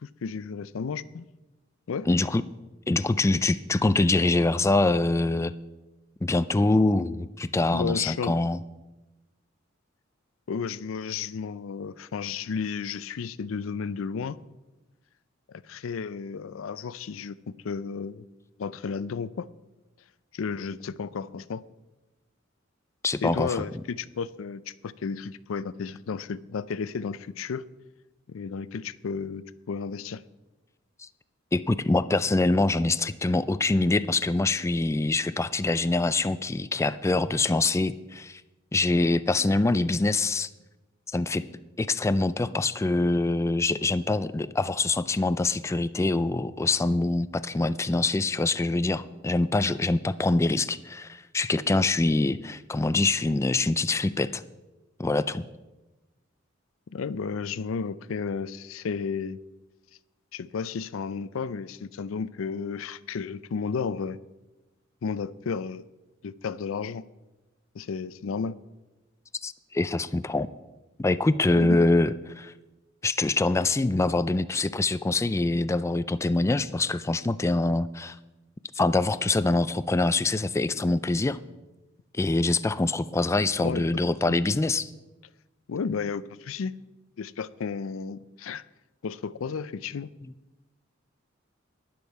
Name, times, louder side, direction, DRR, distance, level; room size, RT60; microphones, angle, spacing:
voice 1, 0.0-1.3 1.9-2.1 7.7-8.3 10.5-14.4 15.5-17.4 17.6-18.2 18.6-19.5 20.3-21.6 23.2-27.7 28.3-30.2 56.9-59.4 60.3-64.2 65.0-65.8 66.2-67.0 67.7-68.5 71.5-71.8 83.6-83.9 84.3-84.4 85.7-86.7 87.2-88.6 89.0-90.1, left 5 dB, 90° left, 17 dB, 0.4 m, -33 dB
voice 2, 2.1-2.4 2.9-5.5 6.2-8.6 23.0-23.6 31.0-31.1 31.5-38.4 38.7-40.5 41.1-41.5 41.8-54.4 55.0-55.5 69.4-70.5 71.0-72.5 73.0-78.2 78.8-81.4 82.1-84.9, left 2 dB, 15° left, 13 dB, 0.3 m, -24 dB
12.0 x 10.5 x 4.7 m, 1.1 s
head